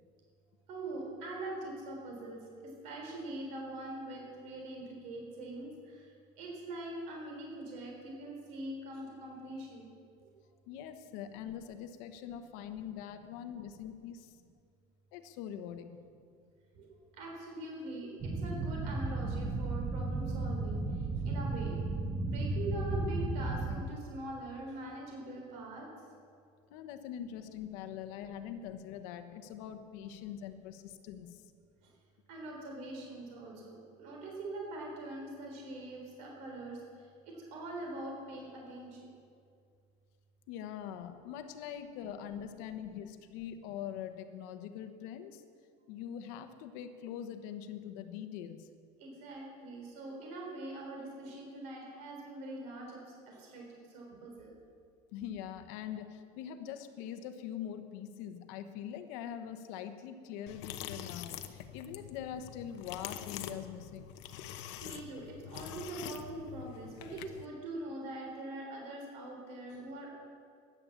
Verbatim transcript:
Oh, I love jigsaw puzzles, especially the one with really intricate things. It's like a mini project you can see come to completion. Yes, uh, and the satisfaction of finding that one missing piece, it's so rewarding. Absolutely, it's a good analogy for problem solving. In a way, breaking down a big task into smaller, manageable parts. Uh, that's an interesting parallel. I hadn't considered that. It's about patience and persistence. And observations also. Noticing the patterns, the shapes, the colors. It's all about paying attention. Yeah, much like uh, understanding history or uh, technological trends, you have to pay close attention to the details. Exactly. So, in a way, our discussion tonight has been very large abs- abstract jigsaw puzzle. Yeah, and we have just placed a few more pieces. I feel like I have a slightly clearer picture now, even if there are still vast areas missing. Me too. It's always a work in progress, but it's good to know that there are others out there who are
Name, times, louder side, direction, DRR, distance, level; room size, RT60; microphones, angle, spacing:
voice 1, 0.7-2.4 2.8-9.9 16.7-16.9 17.2-21.8 22.2-25.9 31.8-31.9 32.3-39.1 49.0-53.0 53.3-54.5 64.5-70.1, right 2 dB, 50° right, 0 dB, 3.8 m, -43 dB
voice 2, 10.7-14.4 15.1-16.0 26.7-31.4 40.5-45.4 45.9-48.7 55.1-64.1, left 9 dB, 60° left, 8 dB, 1.2 m, -43 dB
sound 1, 18.2-23.8, right 2 dB, 20° right, 0.8 m, -34 dB
sound 2, 60.5-67.4, left 11 dB, 80° left, 1.0 m, -45 dB
14.5 x 10.5 x 7.3 m, 2.2 s
cardioid pair, 170°, 15 cm